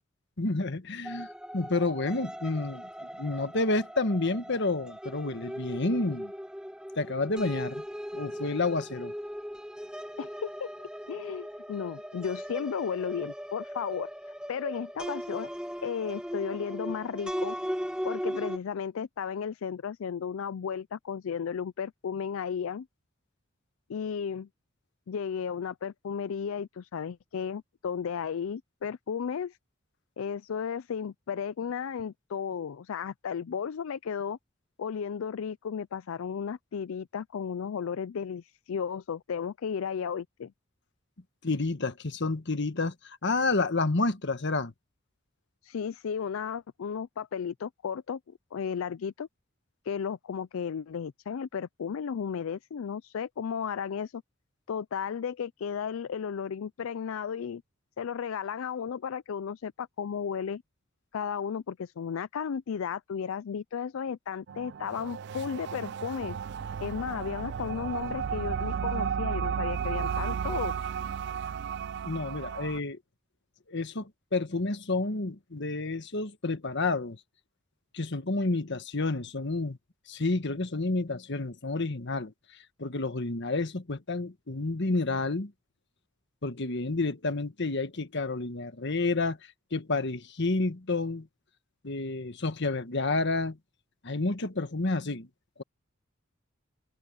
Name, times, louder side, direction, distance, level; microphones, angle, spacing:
voice 1, 0.4-2.9 3.2-6.3 6.9-7.8 8.1-9.1 41.4-44.7 72.0-73.0 73.7-77.2 77.9-79.8 80.1-82.3 82.8-85.5 86.4-89.4 89.7-91.3 91.8-93.6 94.0-95.3, left 3 dB, 60° left, 1.4 m, -30 dB
Scary atmosphere, 1.0-18.6, equal, 5° right, 1.5 m, -38 dB
voice 2, 10.2-10.7 11.1-14.1 14.5-15.5 15.8-17.5 18.0-22.9 23.9-24.5 25.1-29.6 30.2-34.4 34.8-40.5 45.6-48.2 48.5-49.3 49.8-54.2 54.7-57.6 58.0-60.6 61.1-66.4 66.8-70.7, left 7 dB, 75° left, 0.4 m, -34 dB
sound 1, 64.5-72.8, right 7 dB, 55° right, 0.3 m, -33 dB
head